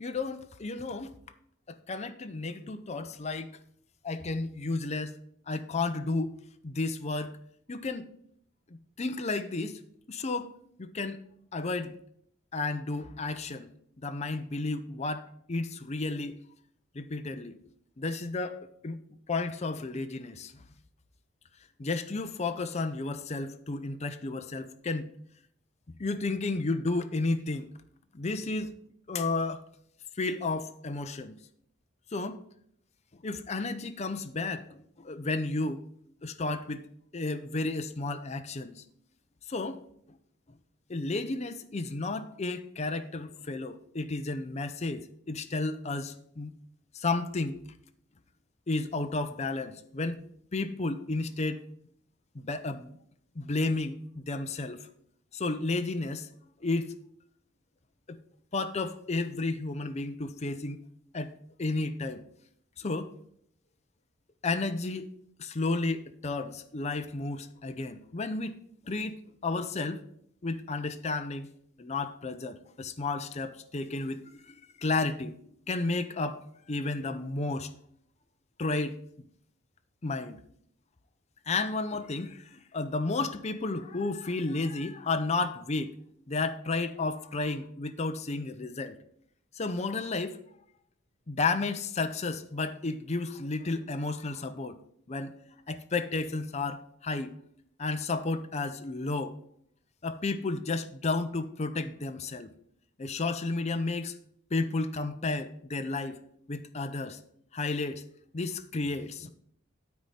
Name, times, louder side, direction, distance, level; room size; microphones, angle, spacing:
voice 1, 0.0-1.1 1.7-3.5 4.0-5.1 5.5-6.3 6.6-7.3 7.7-8.1 8.7-9.8 10.1-10.5 10.8-11.2 11.5-12.0 12.5-13.7 14.0-16.4 16.9-17.6 18.0-19.0 19.3-20.5 21.8-25.1 26.0-27.7 28.1-28.7 29.1-29.6 30.2-31.4 32.1-32.4 33.2-35.8 36.2-36.8 37.1-38.8 39.5-39.8 40.9-46.5 46.9-47.6 48.7-50.2 50.5-51.6 52.3-52.9 53.4-54.9 55.3-56.3 56.6-56.9 58.1-58.2 58.5-60.8 61.1-61.3 61.6-62.2 62.8-63.1 64.4-65.1 65.4-68.5 68.9-69.1 69.4-70.0 70.4-71.5 71.8-75.4 75.7-77.7 78.6-79.0 80.0-80.4 81.5-85.9 86.3-88.9 89.6-90.4 91.3-94.8 95.1-95.4 95.7-97.3 97.8-99.4 100.0-102.5 103.0-104.2 104.5-106.2 106.5-107.2 107.5-108.0 108.3-109.3, left 3 dB, 35° left, 0.6 m, -32 dB
9.5 x 4.2 x 7.4 m
head